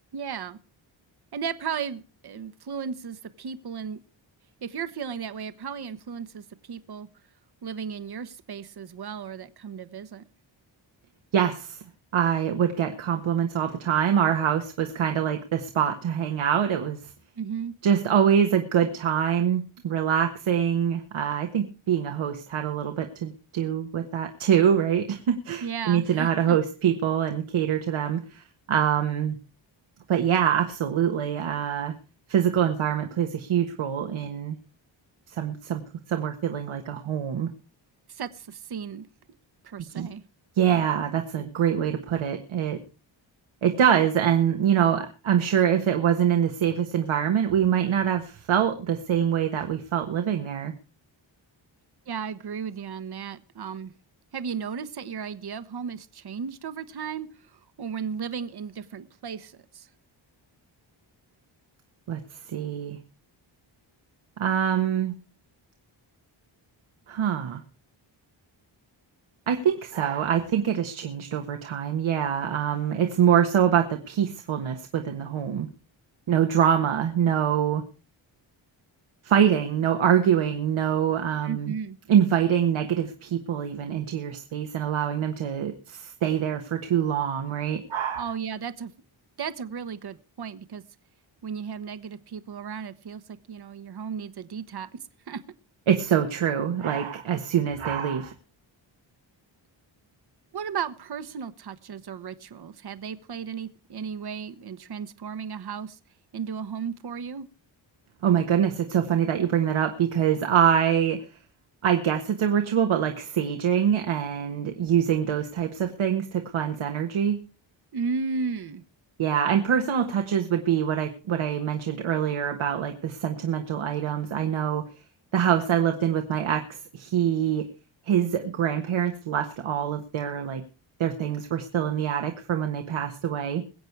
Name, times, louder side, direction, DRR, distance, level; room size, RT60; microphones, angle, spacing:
voice 1, 0.1-0.6 1.3-4.0 4.6-7.1 7.6-10.2 17.4-17.7 25.6-26.6 38.1-39.1 39.6-40.2 52.1-53.9 54.3-59.9 81.4-82.0 88.1-88.9 89.4-90.8 91.4-94.9 95.3-95.4 100.5-106.0 106.3-107.5 117.9-118.8, right 6 dB, 55° right, 13 dB, 1.1 m, -35 dB
voice 2, 11.3-11.8 12.1-17.1 17.8-29.4 30.1-31.9 32.3-34.6 35.3-35.8 36.1-37.5 39.9-40.1 40.6-42.8 43.6-50.7 62.1-63.0 64.4-65.1 67.1-67.6 69.5-75.7 76.3-77.8 79.2-81.7 82.1-88.2 95.9-98.3 108.2-111.2 111.8-117.4 119.2-124.8 125.3-127.7 128.1-130.6 131.0-133.6, right 9 dB, 85° right, 5 dB, 1.5 m, -24 dB
21.5 x 8.3 x 4.6 m, 0.33 s
wide cardioid pair, 110°, 46 cm